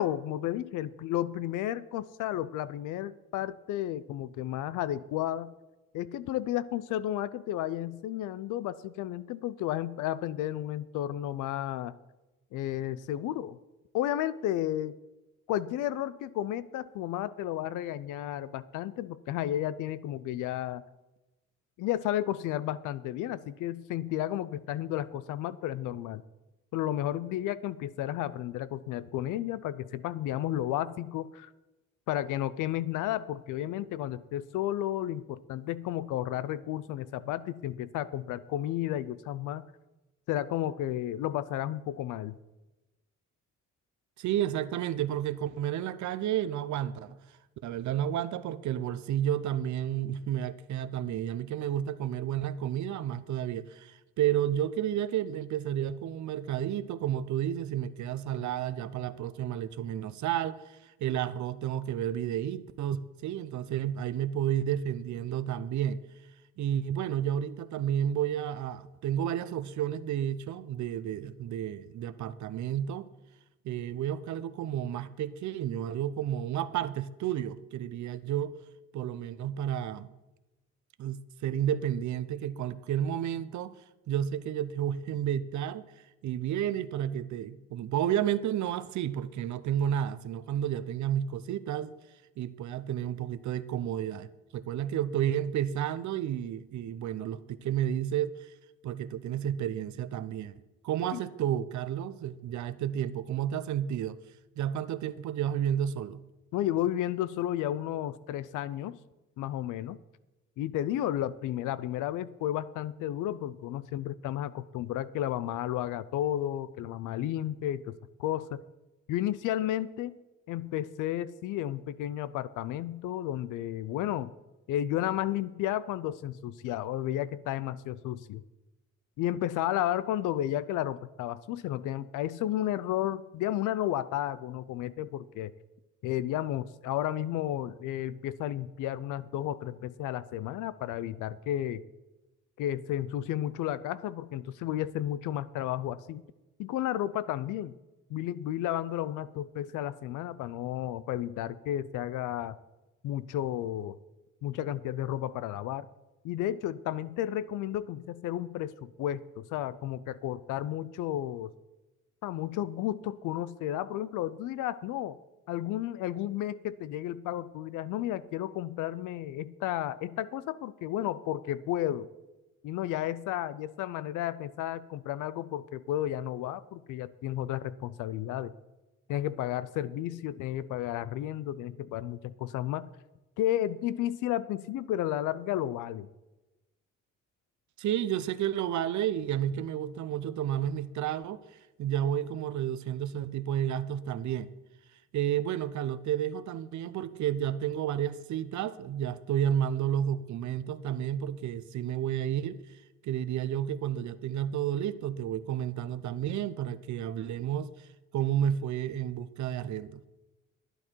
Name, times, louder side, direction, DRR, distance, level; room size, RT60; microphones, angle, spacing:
voice 1, 0.0-5.5 5.9-11.9 12.5-13.6 13.9-14.9 15.5-20.8 21.8-26.2 26.7-31.5 32.1-39.6 40.3-42.4 101.1-101.2 106.5-109.0 109.4-110.0 110.6-117.9 118.2-118.6 119.1-120.2 120.5-124.3 124.7-128.4 129.2-135.5 136.0-141.8 142.6-146.2 146.6-147.7 148.1-152.6 153.0-154.0 154.4-155.9 156.2-161.5 162.2-165.2 165.5-172.1 172.6-178.5 179.1-182.9 183.4-186.1, left 12 dB, 85° left, 17 dB, 0.6 m, -32 dB
voice 2, 44.2-47.2 47.6-66.0 66.6-73.1 73.6-78.6 78.9-80.1 81.0-83.8 84.1-85.8 86.2-91.9 92.4-94.3 94.5-98.5 98.8-100.5 100.8-104.2 104.6-106.2 187.8-191.4 191.8-194.5 195.1-207.9 208.1-210.0, right 10 dB, 70° right, 13 dB, 0.7 m, -31 dB
12.0 x 11.0 x 4.6 m, 1.0 s
cardioid pair, 90°, 30 cm